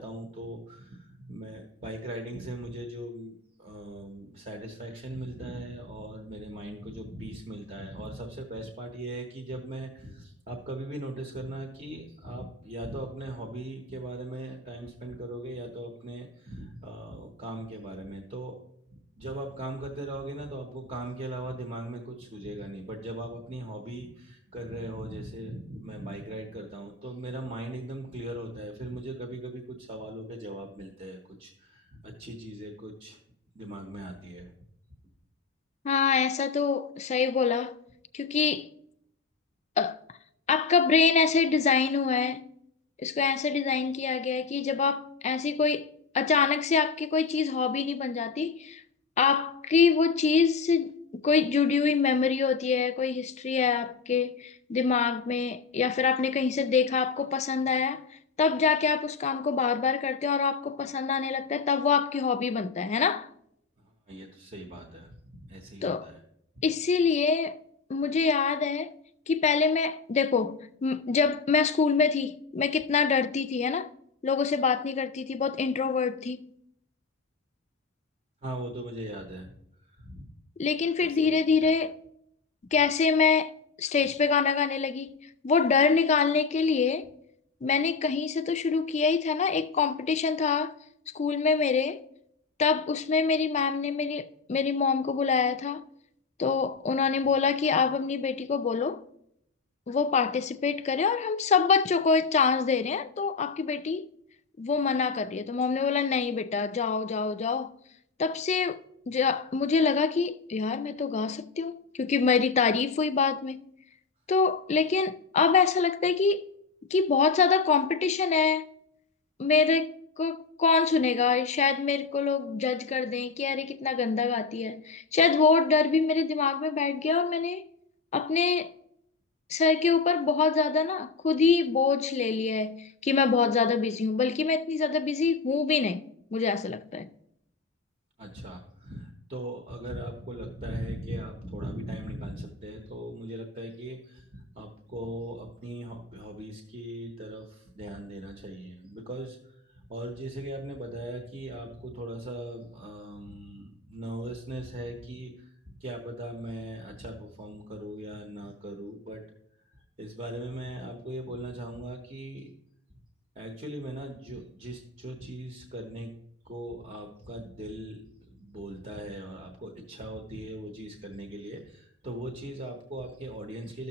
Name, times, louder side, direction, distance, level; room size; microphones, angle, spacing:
voice 1, 0.0-18.6 19.2-33.2 33.5-34.5 63.8-66.2 78.4-79.5 79.8-80.3 80.9-81.7 138.2-159.2 160.0-162.5 163.3-166.1 166.4-173.9, right 1 dB, 35° right, 0.9 m, -39 dB
voice 2, 35.8-37.7 38.1-38.7 39.8-40.0 40.5-42.4 43.0-45.9 46.1-48.8 49.2-58.0 58.4-63.3 65.8-66.1 66.6-67.6 67.9-68.9 69.3-73.9 74.2-76.5 80.6-82.0 82.7-83.5 83.8-85.2 85.4-87.1 87.6-90.7 91.1-92.0 92.6-95.8 96.4-99.0 99.9-104.1 104.6-107.7 108.2-108.8 109.1-113.6 114.3-116.4 116.9-118.7 119.4-127.7 128.1-128.7 129.5-136.0 136.3-137.1, left 5 dB, 35° left, 0.3 m, -25 dB
12.5 x 6.6 x 2.9 m
head